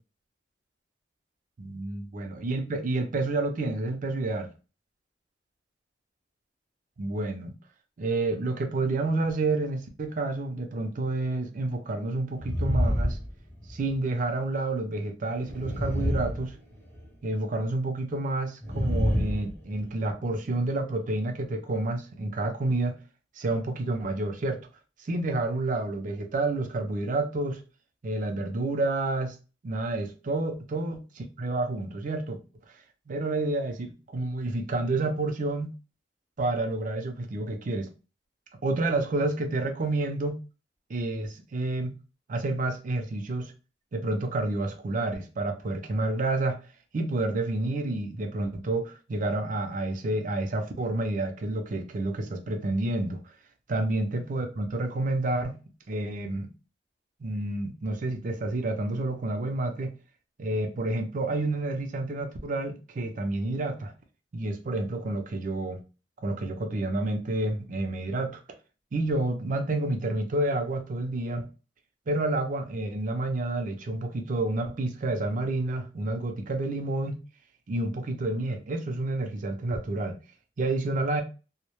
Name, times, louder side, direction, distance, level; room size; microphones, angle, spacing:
voice 1, 1.6-4.5 7.0-7.5 8.0-13.2 13.7-16.6 17.2-23.0 23.4-24.6 25.0-27.6 28.0-29.4 29.6-31.0 31.4-32.4 33.1-35.7 36.4-37.9 38.6-40.4 40.9-42.0 42.3-43.5 43.9-46.6 46.9-53.2 53.7-55.6 55.9-56.5 57.2-59.9 60.4-63.9 64.3-65.8 66.2-68.4 68.9-71.5 72.1-77.2 77.7-80.2 80.6-81.2, right 2 dB, 45° right, 0.4 m, -29 dB
sound 1, 12.3-13.9 15.4-17.0 18.6-19.9, equal, 15° left, 0.7 m, -28 dB
2.1 x 2.0 x 2.9 m
head